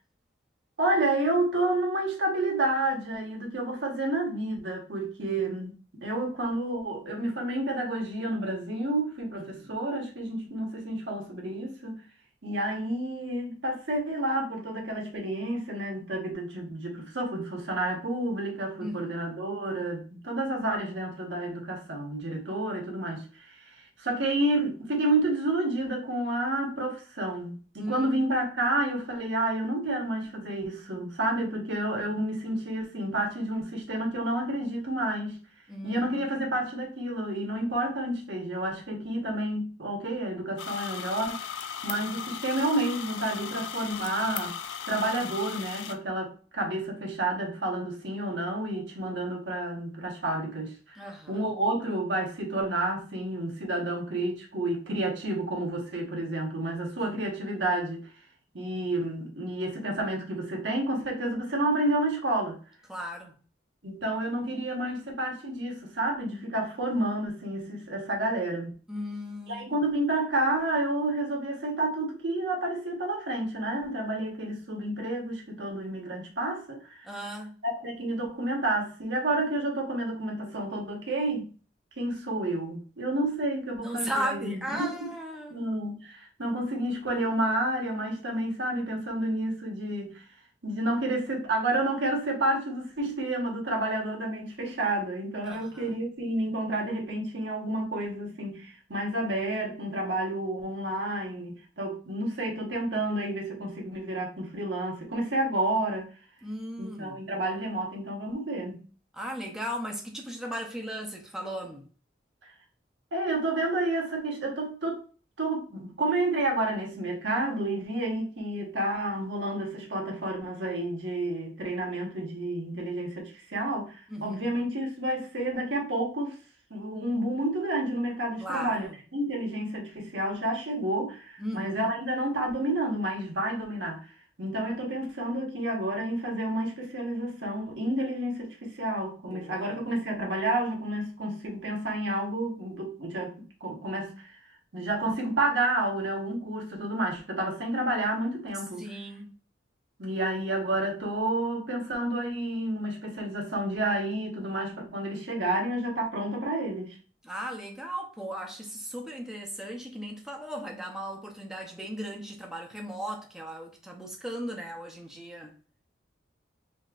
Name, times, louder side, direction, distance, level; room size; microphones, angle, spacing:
voice 1, 0.8-5.7 6.0-12.0 12.4-23.2 23.7-35.4 35.8-41.5 41.8-44.5 44.8-50.7 51.3-58.0 58.5-62.6 63.8-68.7 69.5-77.0 77.6-81.5 82.0-84.9 85.5-90.2 90.6-106.1 106.8-108.8 113.1-115.0 115.4-126.3 126.7-134.0 134.4-144.3 144.7-148.9 150.0-157.0, right 1 dB, 80° right, 1.3 m, -30 dB
voice 2, 9.4-9.7 18.8-19.2 27.8-28.3 32.0-32.3 35.7-36.4 51.0-51.4 57.0-57.2 62.9-63.4 68.9-69.7 77.0-77.6 83.8-85.6 95.5-95.9 106.4-107.2 109.1-111.8 124.1-124.5 128.4-129.0 131.4-131.9 139.3-139.7 148.8-149.3 157.2-165.5, equal, 5° right, 0.7 m, -37 dB
sound 1, 40.6-46.0, left 8 dB, 85° left, 0.4 m, -37 dB
5.2 x 2.9 x 2.5 m
head